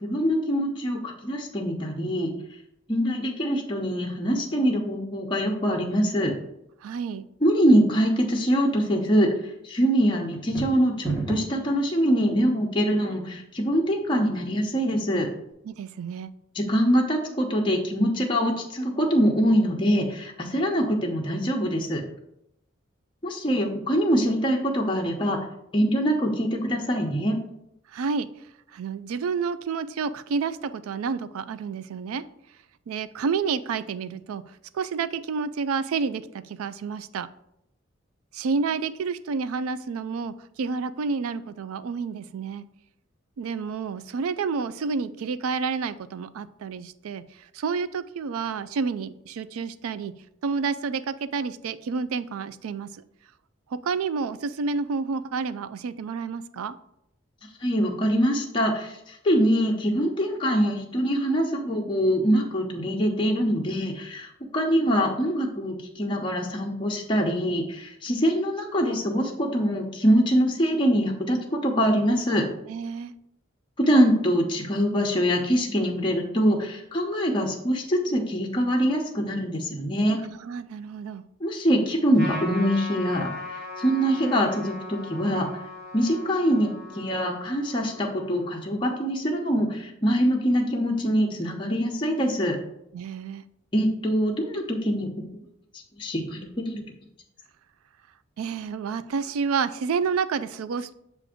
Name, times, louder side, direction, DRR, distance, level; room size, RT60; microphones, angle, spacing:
voice 1, 0.0-2.3 2.9-6.3 7.4-9.3 9.6-15.3 16.5-22.0 23.2-25.4 25.7-27.4 57.6-72.4 73.8-80.2 81.4-85.5 85.9-92.6 93.7-95.1 96.0-96.8, equal, 25° left, -1 dB, 0.7 m, -24 dB
voice 2, 6.8-7.2 15.6-16.3 27.9-28.3 28.7-32.2 32.9-37.3 38.3-42.6 43.4-50.1 50.4-53.0 53.7-56.7 72.7-73.1 80.2-81.2 92.9-93.4 98.4-100.9, right 5 dB, 90° right, 13 dB, 0.3 m, -29 dB
sound 1, 10.3-11.7, right 3 dB, 15° right, 1.0 m, -30 dB
Trumpet, 82.2-88.9, left 3 dB, 45° right, 1.2 m, -39 dB
7.5 x 2.5 x 4.9 m, 0.79 s
head